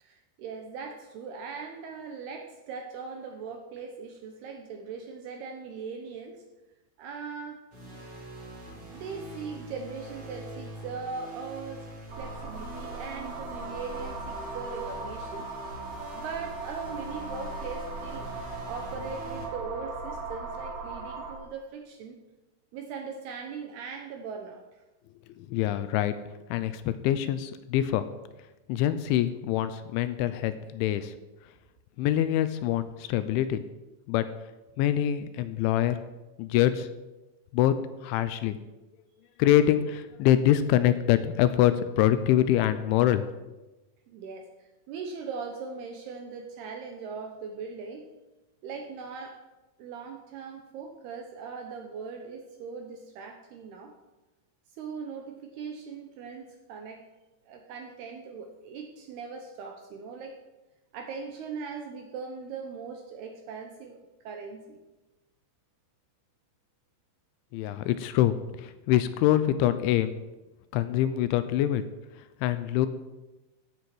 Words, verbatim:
Yes, that's true. And uh, let's touch on the workplace issues like Generation Z and millennials. Uh, they seek Generation Z seeks uh, uh, flexibility and the millennials seeks uh, recognition. But uh, many workplaces still operate with the old systems, like leading to the friction, misunderstanding, and the burnout. Yeah, right. And expectations differ. Gen Z wants mental health days. Millennials want stability. But many employer judge both harshly, creating the disconnect that efforts productivity and moral. Yes, we should also mention the challenge of the building, like not long-term focus. Uh, the world is so distracting now. So notification trends connect uh, content. w- It never stops. You know, like attention has become the most expensive currency. Yeah, it's true. We scroll without aim, consume without limit, and look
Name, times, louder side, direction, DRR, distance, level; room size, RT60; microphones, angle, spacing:
voice 1, 0.0-6.4 7.0-7.6 8.9-11.9 12.2-15.5 16.0-18.3 18.7-22.2 22.7-24.8 44.1-48.1 48.6-49.4 49.8-53.9 54.7-57.0 57.5-60.4 60.9-64.0 64.2-64.8, right 5 dB, 75° right, 4 dB, 2.5 m, -40 dB
sound 1, 7.7-19.5, right 1 dB, 30° right, 3.5 m, -44 dB
sound 2, 12.1-21.3, right 3 dB, 50° right, 2.0 m, -38 dB
voice 2, 25.4-26.1 26.5-28.0 28.7-31.1 32.0-33.6 34.1-34.3 34.8-36.0 36.4-36.9 37.5-37.8 38.0-38.6 39.4-43.2 67.5-70.1 70.7-71.8 72.4-72.9, left 12 dB, 80° left, 12 dB, 2.9 m, -25 dB
15.5 x 8.0 x 6.1 m, 1.1 s
omnidirectional pair, 5.7 m